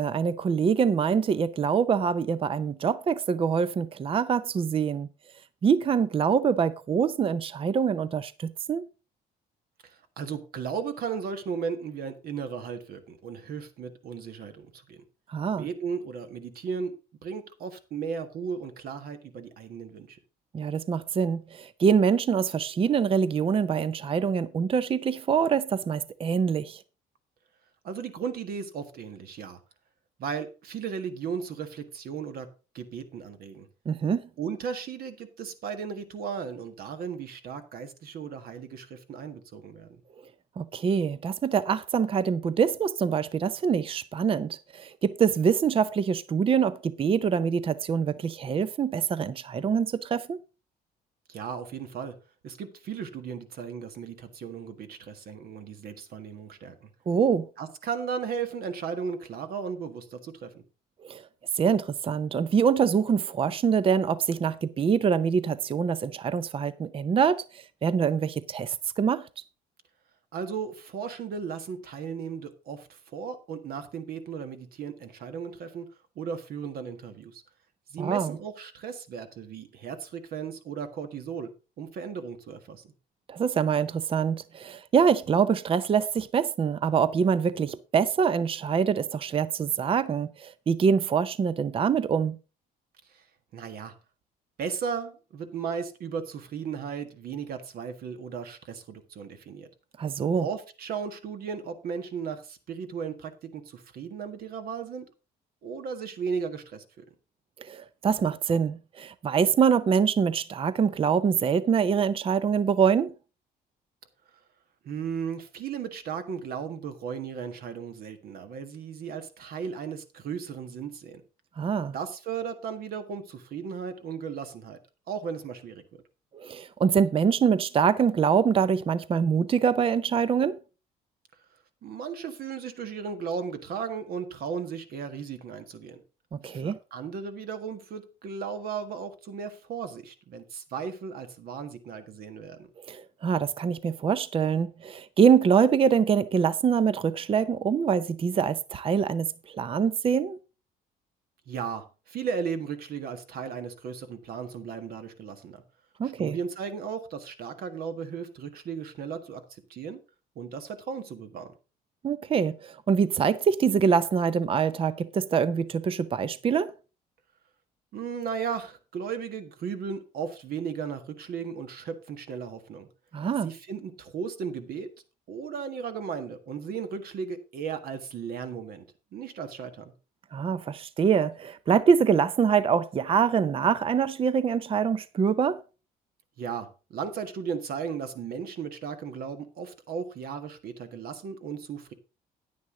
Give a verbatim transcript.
Eine Kollegin meinte, ihr Glaube habe ihr bei einem Jobwechsel geholfen, klarer zu sehen. Wie kann Glaube bei großen Entscheidungen unterstützen? Also Glaube kann in solchen Momenten wie ein innerer Halt wirken und hilft mit Unsicherheit umzugehen. Ah, Beten oder meditieren bringt oft mehr Ruhe und Klarheit über die eigenen Wünsche. ja, das macht Sinn. Gehen Menschen aus verschiedenen Religionen bei Entscheidungen unterschiedlich vor oder ist das meist ähnlich? Also die Grundidee ist oft ähnlich, ja, weil viele Religionen zu Reflexion oder Gebeten anregen. Mhm. Unterschiede gibt es bei den Ritualen und darin, wie stark geistliche oder heilige Schriften einbezogen werden. Okay, das mit der Achtsamkeit im Buddhismus zum Beispiel, das finde ich spannend. Gibt es wissenschaftliche Studien, ob Gebet oder Meditation wirklich helfen, bessere Entscheidungen zu treffen? Ja, auf jeden Fall. Es gibt viele Studien, die zeigen, dass Meditation und Gebet Stress senken und die Selbstwahrnehmung stärken. Oh, Das kann dann helfen, Entscheidungen klarer und bewusster zu treffen. sehr interessant. Und wie untersuchen Forschende denn, ob sich nach Gebet oder Meditation das Entscheidungsverhalten ändert? Werden da irgendwelche Tests gemacht? Also Forschende lassen Teilnehmende oft vor und nach dem Beten oder Meditieren Entscheidungen treffen oder führen dann Interviews. Sie messen Wow, auch Stresswerte wie Herzfrequenz oder Cortisol, um Veränderungen zu erfassen. das ist ja mal interessant. Ja, ich glaube, Stress lässt sich messen, aber ob jemand wirklich besser entscheidet, ist doch schwer zu sagen. Wie gehen Forschende denn damit um? Naja, besser wird meist über Zufriedenheit, weniger Zweifel oder Stressreduktion definiert. Ach so. Oft schauen Studien, ob Menschen nach spirituellen Praktiken zufriedener mit ihrer Wahl sind oder sich weniger gestresst fühlen. Das macht Sinn. Weiß man, ob Menschen mit starkem Glauben seltener ihre Entscheidungen bereuen? Hm, viele mit starkem Glauben bereuen ihre Entscheidungen seltener, weil sie sie als Teil eines größeren Sinns sehen. Ah. Das fördert dann wiederum Zufriedenheit und Gelassenheit, auch wenn es mal schwierig wird. Und sind Menschen mit starkem Glauben dadurch manchmal mutiger bei Entscheidungen? Manche fühlen sich durch ihren Glauben getragen und trauen sich eher Risiken einzugehen. Okay. Für andere wiederum führt Glaube aber auch zu mehr Vorsicht, wenn Zweifel als Warnsignal gesehen werden. Ah, das kann ich mir vorstellen. Gehen Gläubige denn ge- gelassener mit Rückschlägen um, weil sie diese als Teil eines Plans sehen? Ja, viele erleben Rückschläge als Teil eines größeren Plans und bleiben dadurch gelassener. Okay. Studien zeigen auch, dass starker Glaube hilft, Rückschläge schneller zu akzeptieren und das Vertrauen zu bewahren. Okay. Und wie zeigt sich diese Gelassenheit im Alltag? Gibt es da irgendwie typische Beispiele? Hm, naja, Gläubige grübeln oft weniger nach Rückschlägen und schöpfen schneller Hoffnung. Sie Ah, finden Trost im Gebet oder in ihrer Gemeinde und sehen Rückschläge eher als Lernmoment, nicht als Scheitern. ah, verstehe. Bleibt diese Gelassenheit auch Jahre nach einer schwierigen Entscheidung spürbar? Ja, Langzeitstudien zeigen, dass Menschen mit starkem Glauben oft auch Jahre später gelassen und zufrieden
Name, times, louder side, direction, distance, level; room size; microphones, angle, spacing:
voice 1, 0.0-5.1 5.6-8.8 15.3-15.7 20.5-26.8 33.9-34.2 40.6-50.4 57.1-57.5 61.0-61.2 61.6-69.2 78.0-78.4 83.3-92.4 100.0-100.5 107.6-113.1 121.6-121.9 126.3-130.6 136.3-136.8 142.9-150.4 156.0-156.4 162.0-166.7 173.1-173.5 180.3-185.6, right 7 dB, 35° right, 0.6 m, -25 dB
voice 2, 9.8-15.0 15.6-20.2 27.8-29.6 30.2-32.5 32.7-33.7 34.4-40.0 51.3-52.2 52.4-56.9 57.6-60.6 70.3-75.9 76.1-77.4 77.9-81.5 81.8-82.9 93.1-93.2 93.5-93.9 94.6-99.7 100.4-105.0 105.6-107.0 114.8-121.2 121.9-124.8 125.1-126.0 131.8-136.0 136.4-142.7 151.5-155.6 156.0-160.0 160.3-161.5 167.9-172.9 173.4-174.9 175.3-178.9 179.1-179.9 186.4-191.9, right 6 dB, 60° right, 1.6 m, -36 dB
10.0 x 9.5 x 3.8 m
cardioid pair, 110°, 17 cm